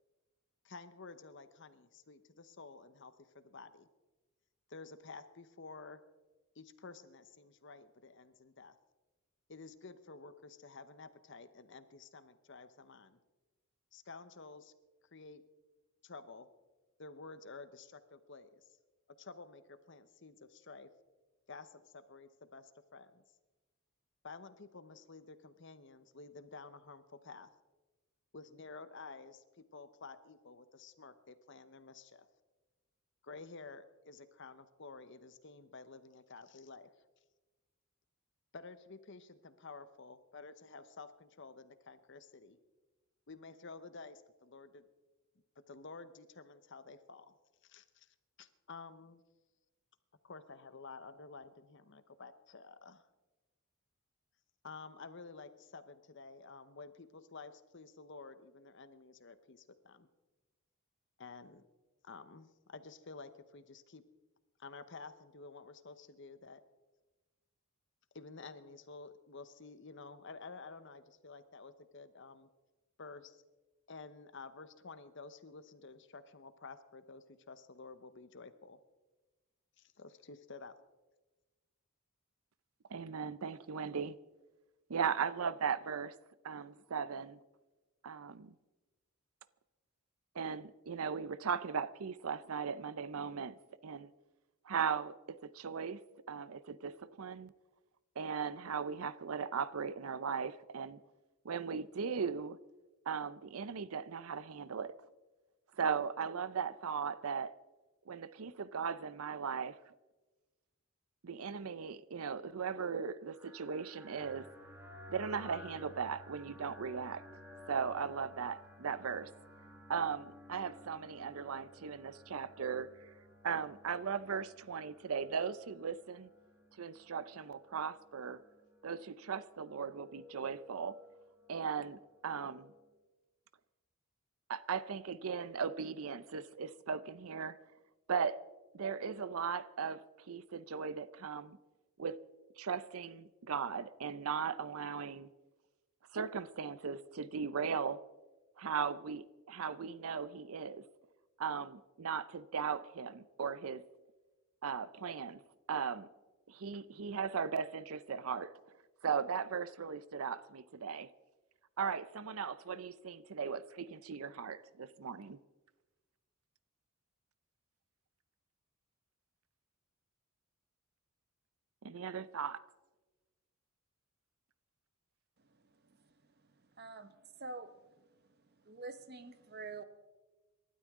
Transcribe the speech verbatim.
Kind words are like honey, sweet to the soul and healthy for the body. There is a path before each person that seems right, but it ends in death. It is good for workers to have an appetite. An empty stomach drives them on. Scoundrels create trouble. Their words are a destructive blaze. A troublemaker plants seeds of strife. Gossip separates the best of friends. Violent people mislead their companions, lead them down a harmful path. With narrowed eyes, people plot evil. With a smirk, they plan their mischief. Gray hair is a crown of glory. It is gained by living a godly life. Better to be patient than powerful. Better to have self-control than to conquer a city. We may throw the dice, but the Lord, did, but the Lord determines how they fall. Um, of course, I had a lot underlined in here. I'm going to go back to... Um, I really liked seven today. Um, when people's lives please the Lord, even their enemies are at peace with them. And um, I just feel like if we just keep on our path and doing what we're supposed to do, that even the enemies will will see, you know, I, I, I don't know. I just feel like that was a good um, verse. And uh, verse twenty, those who listen to instruction will prosper. Those who trust the Lord will be joyful. Those two stood up. Amen. Thank you, Wendy. Yeah, I love that verse, um, seven. Um, and, you know, we were talking about peace last night at Monday Moments and how it's a choice, um, it's a discipline, and how we have to let it operate in our life. And when we do, um, the enemy doesn't know how to handle it. So I love that thought that when the peace of God's in my life, the enemy, you know, whoever the situation is, they don't know how to handle that when you don't react. So I love that that verse. Um, I have so many underlined too in this chapter. Um, I love verse twenty today. Those who listen to instruction will prosper. Those who trust the Lord will be joyful. And um, I think, again, obedience is, is spoken here. But there is a lot of peace and joy that come with trusting God and not allowing circumstances to derail how we how we know He is, um, not to doubt Him or His uh, plans. Um, he He has our best interest at heart. So that verse really stood out to me today. All right, someone else. What are you seeing today? What's speaking to your heart this morning? Any other thoughts? Um, so listening through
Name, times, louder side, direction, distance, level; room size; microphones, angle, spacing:
voice 1, 0.6-3.9 4.7-6.0 6.5-8.8 9.5-13.2 13.9-14.7 15.1-15.4 16.0-16.5 17.0-18.6 19.2-20.9 21.5-23.2 24.2-27.5 28.3-32.3 33.2-36.9 38.5-42.6 43.3-44.8 45.7-47.3 47.6-49.2 50.2-53.1 54.6-60.1 61.2-61.6 62.0-64.0 64.6-66.6 68.1-72.5 73.0-73.4 73.9-78.8 79.8-80.7, left 4 dB, 55° left, 0.9 m, -51 dB
voice 2, 82.9-84.1 84.9-86.1 86.4-87.4 88.0-88.5 90.3-93.6 93.8-94.1 94.7-96.0 96.3-97.5 98.2-101.0 101.4-102.6 103.1-105.0 105.8-107.5 108.1-109.8 111.2-114.5 115.1-117.2 117.7-119.3 119.9-123.1 123.4-126.3 126.8-128.4 128.8-131.0 131.5-132.7 134.5-137.6 138.1-138.4 138.7-141.6 142.0-142.2 142.6-145.3 146.1-148.0 148.6-150.8 151.4-153.8 154.6-155.4 155.7-156.1 156.5-158.5 159.0-161.1 161.8-165.4 171.8-172.6, right 6 dB, 80° right, 0.6 m, -38 dB
sound 1, 113.3-133.0, left 1 dB, 10° right, 2.1 m, -57 dB
voice 3, 176.8-177.7 178.7-179.8, right 3 dB, 50° right, 1.0 m, -46 dB
28.0 x 12.5 x 3.7 m
head